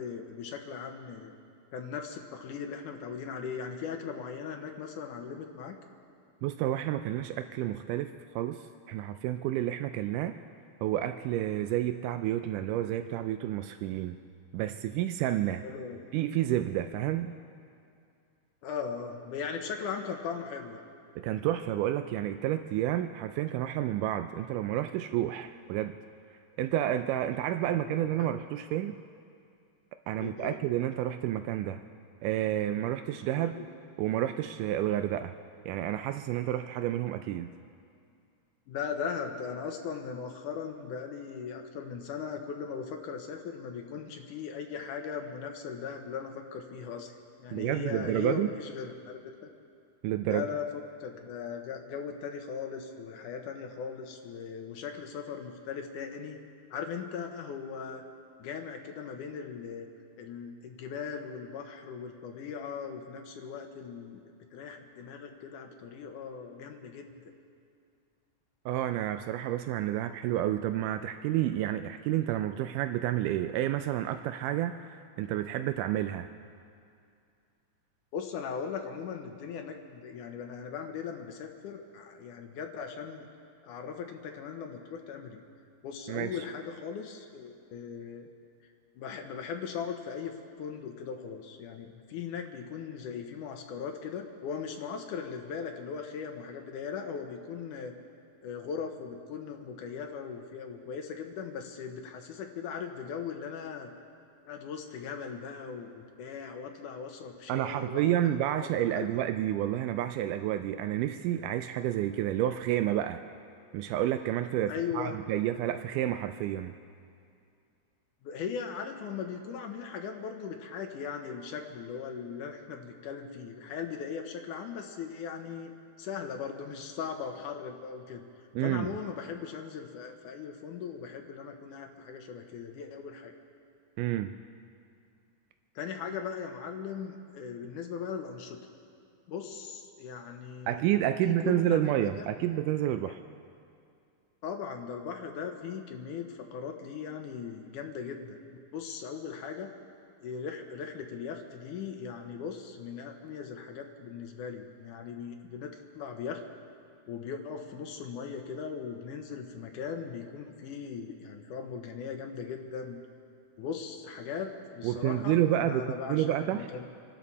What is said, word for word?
بشكل عام كان نفس التقليد اللي احنا متعودين عليه؟ يعني في أكلة معينة هناك مثلا علمت معاك؟ بص، هو احنا ما كلناش اكل مختلف خالص، احنا حرفيا كل اللي احنا كلناه هو اكل زي بتاع بيوتنا، اللي هو زي بتاع بيوت المصريين، بس في سمنه، حلو أوي. في في زبده، فاهم؟ اه اه، يعني بشكل عام كان طعمه حلو يعني. كان تحفه، بقول لك يعني الثلاث ايام حرفيا كانوا احلى من بعض. انت لو ما رحتش روح بجد. انت انت انت عارف بقى المكان اللي انا ما رحتوش فين؟ انا ايه فين؟ متاكد ان انت رحت المكان ده. اه، ما رحتش دهب وما رحتش الغردقه، يعني انا حاسس ان انت رحت حاجه منهم اكيد. لا دهب، ده انا اصلا مؤخرا بقالي اكتر من سنة كل ما بفكر اسافر ما بيكونش فيه اي حاجة منافسة لدهب اللي انا افكر فيها اصلا. يعني بجد هي هي للدرجه دي؟ ومفيش غيرها، عارف انت. لا للدرجه. لا فكك، ده ج- جو تاني خالص وحياة تانية خالص و- وشكل سفر مختلف تاني. عارف انت، هو جامع كده ما بين ال- ال- الجبال والبحر والطبيعة، وفي نفس الوقت ال- بتريح دماغك كده بطريقة جامدة جدا. اه، انا بصراحه بسمع ان دهب حلو قوي. طب ما تحكي لي، يعني احكي لي انت لما بتروح هناك بتعمل ايه؟ ايه مثلا اكتر حاجه انت بتحب تعملها؟ بص انا هقول لك عموما الدنيا هناك يعني انا انا بعمل ايه لما بسافر ع- يعني بجد عشان اعرفك انت كمان لما تروح تعمل ايه. بص اول ماشي. حاجة خالص، آه، بح... ما بحبش اقعد في اي فندق كده وخلاص. يعني في هناك بيكون زي في معسكرات كده، هو مش معسكر اللي في بالك اللي هو خيم وحاجات بداية، لا هو بيكون آه، آه، غرف وبتكون مكيفة وفيها وكويسة جدا، بس بتحسسك كده عارف بجو اللي انا قاعد وسط جبل بقى وبتاع، واطلع واشرب انا شاي واقعد حرفيا بعشق افكر عارف. الاجواء دي، والله انا بعشق الاجواء دي. انا نفسي اعيش حاجه زي كده، اللي هو في خيمه بقى. مش هقول لك كمان في في بتاع ايوه، مكيفه، لا في خيمه حرفيا. هي عارف هم بيكونوا عاملين حاجات برضو بتحاكي يعني الشكل اللي هو اللي احنا بنتكلم فيه الحياة البدائية بشكل عام، بس يعني سهلة برضو مش صعبة وحر بقى وكده. فأنا امم. عموما ما بحبش أنزل في, في أي فندق، وبحب إن أنا أكون قاعد في حاجة شبه كده. دي أول حاجة. امم. تاني حاجة بقى يا معلم، آه، بالنسبة بقى للأنشطة. بص يعني اكيد اكيد في كل بتنزل الميه، حاجة. اكيد بتنزل البحر. طبعا ده البحر ده فيه كمية فقرات ليه يعني جامدة جدا. بص أول حاجة، رح رحلة اليخت دي يعني بص من أميز الحاجات بالنسبة لي. يعني بي بنطلع بيخت وبيقف في نص المية كده، وبننزل في مكان بيكون فيه يعني شعاب مرجانية جامدة جدا. بص حاجات بصراحة وبتنزلوا بقى أنا أنا بتنزلوا بعشق بقى تحت؟ المكان.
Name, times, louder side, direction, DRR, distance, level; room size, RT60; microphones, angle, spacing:
voice 1, 0.0-1.3 1.7-5.8 15.6-16.0 18.6-20.8 27.6-28.3 30.2-30.6 33.4-33.6 38.7-47.1 47.4-49.5 50.3-56.4 56.7-58.0 58.4-59.9 60.2-64.2 64.5-67.1 78.1-83.3 83.6-85.4 85.8-88.3 89.0-97.9 98.4-103.9 104.5-109.1 114.7-115.2 118.2-125.7 126.0-128.2 128.6-133.3 135.8-138.6 139.3-140.8 141.2-142.3 144.4-149.7 150.2-156.4 157.1-163.0 163.6-166.9, left 6 dB, 80° left, 4 dB, 2.6 m, -39 dB
voice 2, 6.4-8.1 8.4-8.6 8.9-10.4 10.8-14.2 14.5-15.6 16.1-17.3 21.2-26.0 26.6-28.9 30.1-31.8 32.2-33.5 34.0-35.3 35.7-37.5 47.5-48.5 50.0-50.4 68.7-76.3 86.1-86.5 107.5-113.2 113.7-116.7 128.6-129.0 134.0-134.3 140.7-143.2 164.8-166.7, right 12 dB, 85° right, 9 dB, 2.1 m, -30 dB
27.5 x 12.0 x 4.2 m, 2.4 s
omnidirectional pair, 3.7 m